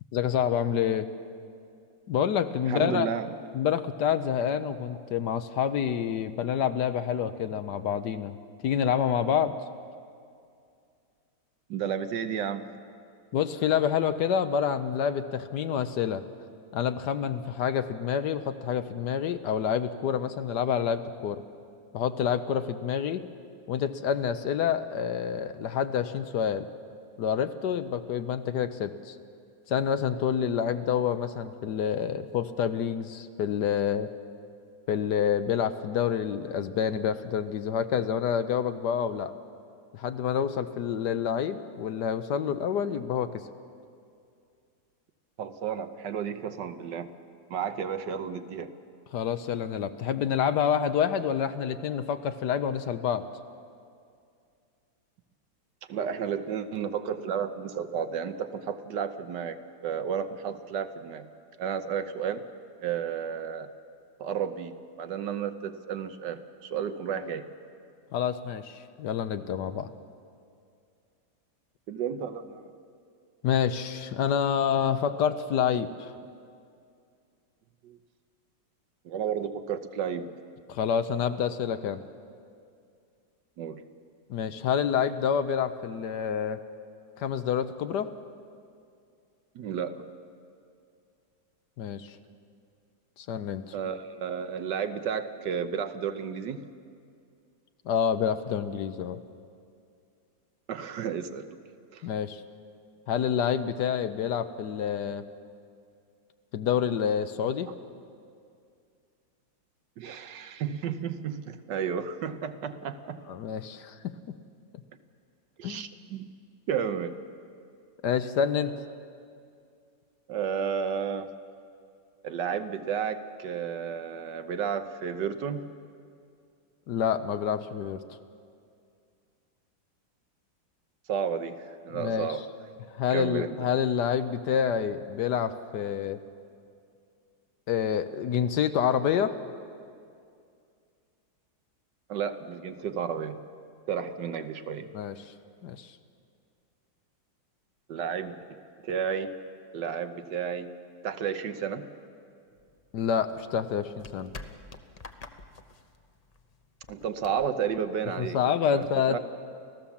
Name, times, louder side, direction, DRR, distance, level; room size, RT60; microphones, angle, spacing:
voice 1, 0.1-1.1 2.1-3.1 3.5-8.4 8.6-9.5 13.3-16.2 16.7-21.4 21.9-23.2 23.7-26.7 27.2-29.2 29.7-34.1 34.9-39.3 39.9-43.4 49.1-53.3 68.1-69.9 73.4-76.1 80.7-82.0 84.3-86.6 87.2-88.1 91.8-92.1 93.2-93.6 97.9-99.2 102.0-102.4 103.1-105.2 106.5-107.7 113.3-114.1 115.6-115.9 118.0-118.7 126.9-128.0 131.9-132.4 132.9-136.2 137.7-139.4 144.9-145.2 145.6-145.9 152.9-154.3 158.2-159.2, left 8 dB, 70° left, 11 dB, 1.2 m, -28 dB
voice 2, 2.7-3.3 11.7-12.7 45.4-47.1 47.5-48.7 55.9-59.6 59.8-61.3 61.6-62.4 62.8-63.7 64.2-67.5 71.9-72.7 77.8-78.0 79.0-80.3 83.6-83.8 89.5-90.0 93.7-96.6 100.7-101.6 101.9-102.1 110.0-113.2 115.6-116.3 116.7-117.1 120.3-121.3 122.2-125.7 131.1-132.4 133.1-133.7 142.1-143.4 143.9-144.9 147.9-148.4 148.8-149.3 149.7-150.7 151.0-151.9 156.9-158.4 158.7-159.2, right 7 dB, 70° right, 10 dB, 1.4 m, -32 dB
sound 1, 152.5-158.5, left 3 dB, 45° left, 0.5 m, -48 dB
30.0 x 14.5 x 7.2 m, 2.4 s
omnidirectional pair, 2.0 m